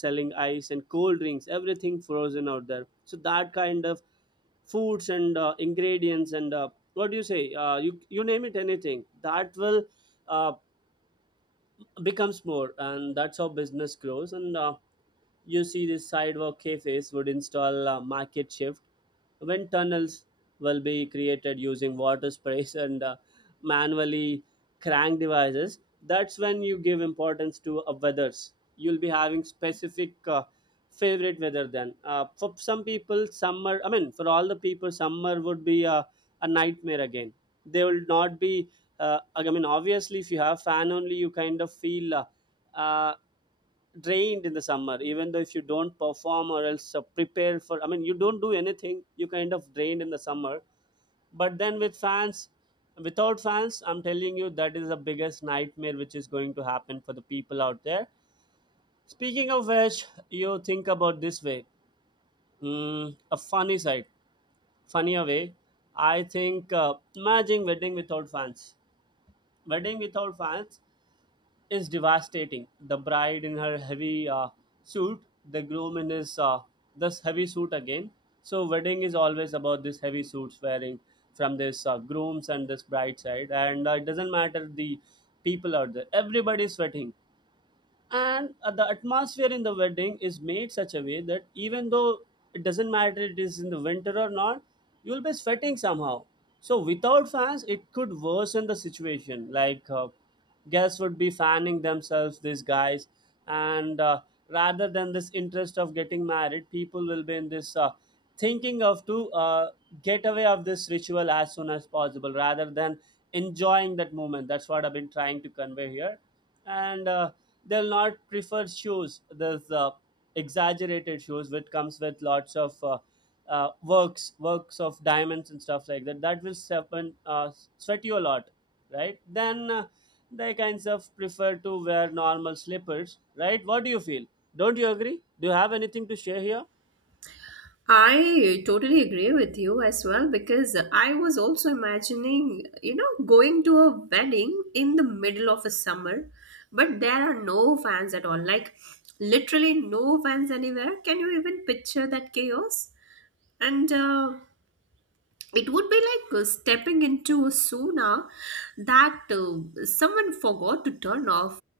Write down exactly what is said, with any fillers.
selling ice and cold drinks, everything frozen out there. So that kind of foods and uh, ingredients and uh, what do you say, uh, you you name it, anything that will uh, becomes more, and that's how business grows. And uh, you see this sidewalk cafes would install uh, market shift, wind tunnels will be created using water sprays and uh, manually crank devices. That's when you give importance to uh, weathers. You'll be having specific uh, favorite weather then. Uh, for some people, summer, I mean, for all the people, summer would be a, a nightmare again. They will not be, uh, I mean, obviously, if you have fan only, you kind of feel. Uh, uh, drained in the summer, even though if you don't perform or else uh, prepare for, I mean, you don't do anything, you kind of drained in the summer. But then with fans, without fans, I'm telling you, that is the biggest nightmare which is going to happen for the people out there. Speaking of which, you think about this way. Mm, a funny side, funnier way, I think, uh, imagine wedding without fans. Wedding without fans is devastating. The bride in her heavy uh, suit, the groom in his uh, this heavy suit again. So wedding is always about this heavy suits wearing from this uh, grooms and this bride side, and uh, it doesn't matter the people out there. Everybody is sweating, and uh, the atmosphere in the wedding is made such a way that even though it doesn't matter it is in the winter or not, you'll be sweating somehow. So without fans it could worsen the situation, like uh, guests would be fanning themselves, these guys, and uh, rather than this interest of getting married, people will be in this uh, thinking of to uh, get away of this ritual as soon as possible rather than enjoying that moment. That's what I've been trying to convey here. And uh, they'll not prefer shoes, there's uh, exaggerated shoes which comes with lots of uh, uh, works works of diamonds and stuff like that, that will step and uh, sweat you a lot, right? Then uh, they kinds of prefer to wear normal slippers, right? What do you feel? Don't you agree? Do you have anything to share here? I totally agree with you as well because I was also imagining, you know, going to a wedding in the middle of a summer, but there are no fans at all. Like, literally no fans anywhere. Can you even picture that chaos? And uh, it would be like uh, stepping into a sauna that uh, someone forgot to turn off.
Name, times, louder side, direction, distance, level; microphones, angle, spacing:
voice 1, 0.0-4.0 4.7-6.7 7.0-9.9 10.3-10.6 12.0-14.8 15.5-18.7 19.4-20.2 20.6-23.2 23.6-24.4 24.8-25.8 26.0-28.5 28.8-30.5 31.0-36.1 36.4-37.3 37.7-38.7 39.0-42.3 42.7-43.2 44.0-50.6 51.3-52.4 53.0-58.1 59.2-61.6 62.6-64.0 64.9-65.5 66.0-68.7 69.7-70.7 71.7-74.5 74.9-75.2 75.5-76.6 77.0-78.1 78.5-81.0 81.4-85.0 85.4-87.1 88.1-92.2 92.5-94.6 95.0-96.2 96.6-100.1 100.7-103.0 103.5-104.2 104.5-107.9 108.4-113.0 113.3-116.2 116.7-117.3 117.7-120.0 120.4-123.0 123.5-127.5 127.8-128.4 128.9-129.9 130.3-134.3 134.5-136.7, right 2 dB, 25° right, 7.7 m, -28 dB
voice 2, 137.2-148.9 149.2-152.8 153.6-154.4 155.5-161.6, right 3 dB, 90° right, 3.1 m, -23 dB
head